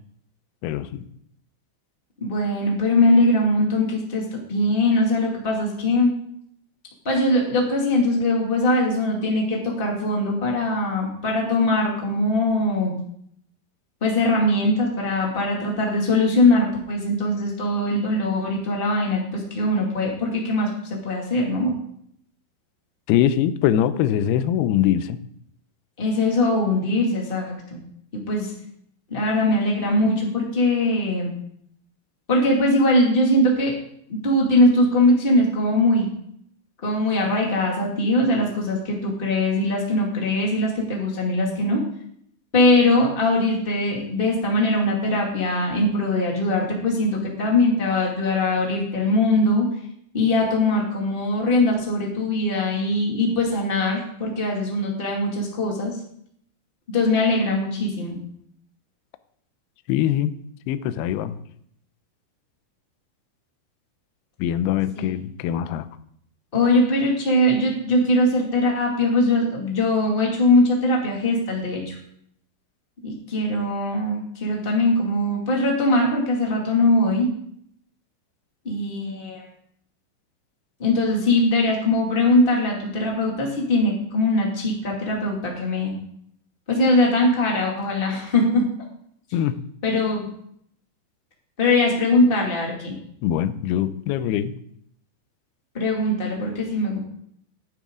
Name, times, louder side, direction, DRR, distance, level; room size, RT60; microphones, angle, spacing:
voice 1, 0.6-1.1 23.1-25.2 59.9-60.3 60.7-61.4 64.4-65.9 89.3-89.6 93.2-94.6, left 11 dB, 90° left, 12 dB, 2.3 m, -22 dB
voice 2, 2.2-6.2 7.0-12.9 14.0-21.8 26.0-27.8 28.1-28.5 29.1-31.3 32.3-33.7 34.1-36.1 36.8-41.8 42.5-49.7 50.1-56.0 56.9-58.2 65.0-65.1 66.5-72.0 73.0-77.3 78.6-79.5 80.8-85.9 86.7-88.6 89.8-90.3 91.6-93.0 95.7-97.0, left 1 dB, 35° left, -1 dB, 0.8 m, -21 dB
14.5 x 9.2 x 3.8 m, 0.69 s
omnidirectional pair, 5.3 m